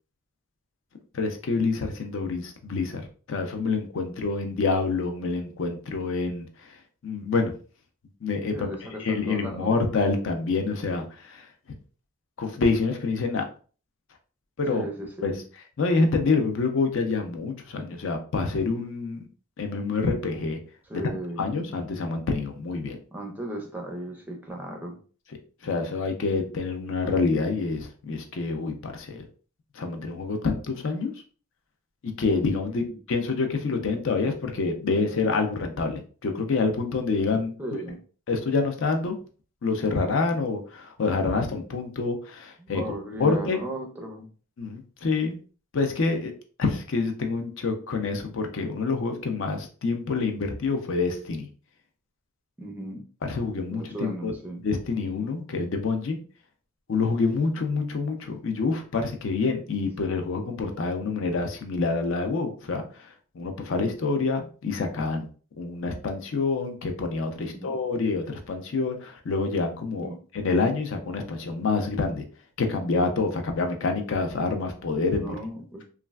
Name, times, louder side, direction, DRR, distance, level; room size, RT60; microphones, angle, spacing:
voice 1, 1.1-3.0 3.3-6.7 7.0-7.5 8.2-8.7 9.0-11.4 12.4-13.4 14.6-14.9 15.2-15.4 15.8-19.3 19.6-20.6 20.9-21.0 21.4-23.0 25.6-29.2 29.8-31.1 32.0-37.5 38.3-39.2 39.6-42.8 43.2-43.6 44.6-45.4 45.7-46.3 46.6-51.5 53.3-54.3 54.6-56.2 56.9-63.1 63.3-65.3 65.6-70.1 70.3-72.2 72.6-75.4, left 4 dB, 60° left, 5 dB, 0.4 m, -27 dB
voice 2, 8.5-9.7 14.7-15.4 20.9-21.5 23.1-25.0 32.7-33.0 37.6-38.0 42.6-44.3 52.6-53.0 53.7-54.6 67.3-67.7 70.0-70.2 75.2-75.8, right 1 dB, 10° right, 1 dB, 0.4 m, -36 dB
3.1 x 2.4 x 2.2 m, 0.40 s
head